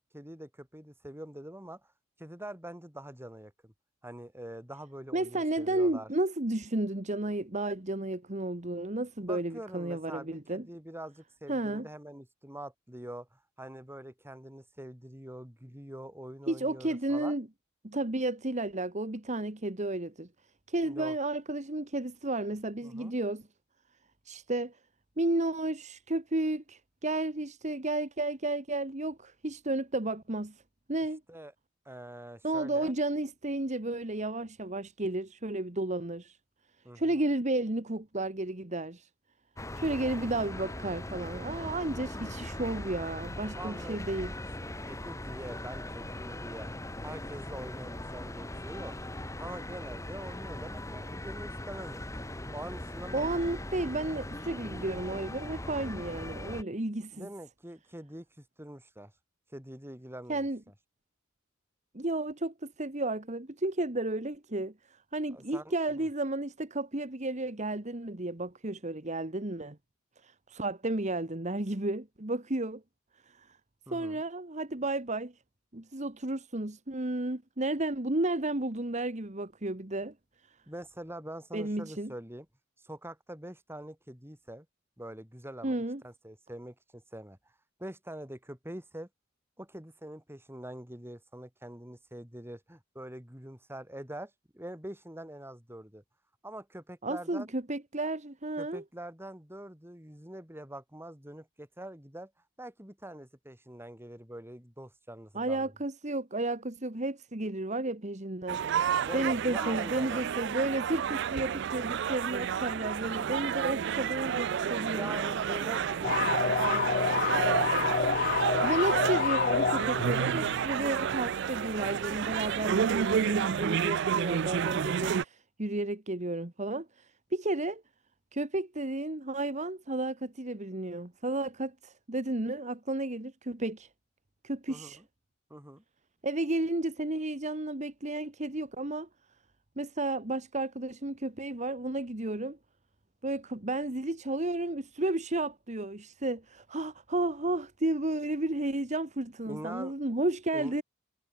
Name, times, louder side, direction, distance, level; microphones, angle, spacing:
voice 1, 0.1-1.8 2.2-3.7 4.0-6.1 9.2-17.4 20.8-21.2 22.8-23.1 31.3-31.5 31.8-32.9 36.8-37.2 43.4-44.0 44.6-46.7 47.0-49.0 49.4-52.0 52.5-53.4 57.1-59.1 59.5-60.5 65.3-66.1 73.9-74.2 80.7-82.5 82.8-84.7 85.0-87.4 87.8-89.1 89.6-96.0 96.4-97.5 98.6-102.3 102.6-105.7 108.9-110.2 113.2-113.4 114.9-118.7 134.7-135.0 135.5-135.8 149.5-149.9 150.5-150.7, right 1 dB, 10° right, 4.6 m, -44 dB
voice 2, 5.1-10.7 11.5-11.9 16.5-17.5 17.8-20.3 20.7-23.4 24.3-24.7 25.2-30.6 30.9-31.2 32.4-36.4 37.0-39.1 39.8-44.3 53.1-57.3 60.3-60.6 61.9-69.8 70.2-72.8 73.3-73.6 73.9-75.3 75.7-80.1 81.5-82.1 85.6-86.0 97.0-98.8 105.3-108.6 109.1-115.1 118.6-127.8 128.3-133.9 134.4-135.0 136.2-139.1 139.8-142.6 143.2-150.8, right 2 dB, 35° right, 1.8 m, -32 dB
sound 1, 39.6-56.6, left 1 dB, 15° left, 2.2 m, -40 dB
sound 2, 108.5-125.2, right 8 dB, 60° right, 0.4 m, -30 dB
sound 3, 116.0-120.7, left 6 dB, 45° left, 0.7 m, -28 dB
head